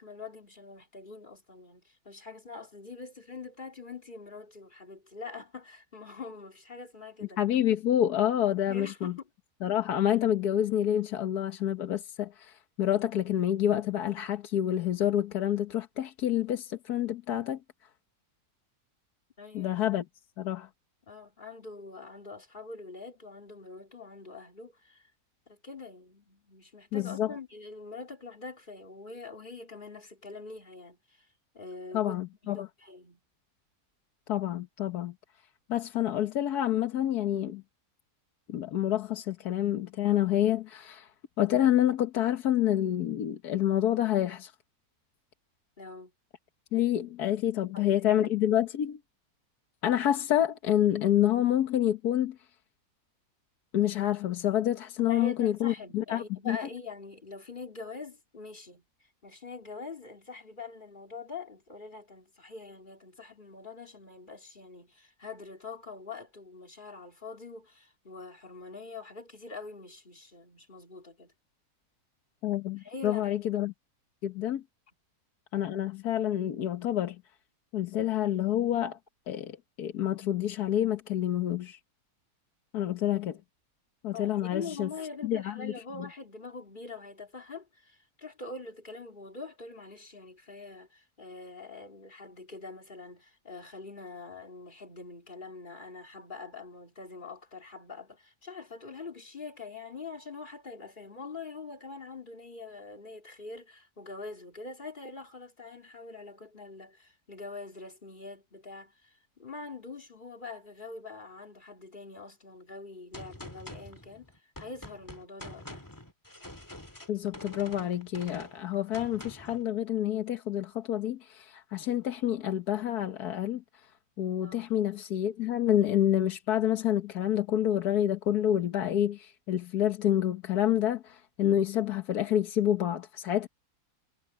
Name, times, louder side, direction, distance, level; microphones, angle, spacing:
voice 1, 0.0-7.4 8.7-9.3 19.4-19.8 21.0-25.1 25.5-31.3 31.5-32.2 32.4-33.2 45.8-46.1 47.7-47.8 55.0-71.3 72.8-73.3 82.8-82.9 84.1-115.9 124.4-124.6, left 4 dB, 30° left, 3.0 m, -44 dB
voice 2, 7.4-9.1 9.6-17.6 19.5-20.0 20.4-20.7 26.9-27.3 31.9-32.7 34.3-35.1 35.7-37.6 38.5-41.1 41.4-44.5 46.7-49.0 49.8-52.4 53.7-56.6 72.4-73.7 74.2-74.6 75.5-77.2 77.7-79.0 79.3-81.8 82.7-83.4 84.0-84.9 85.2-86.1 117.1-123.6 124.2-133.5, left 11 dB, 85° left, 1.6 m, -28 dB
Gunshot gunfire, 113.1-119.6, left 1 dB, 15° left, 1.9 m, -46 dB
omnidirectional pair, 1.6 m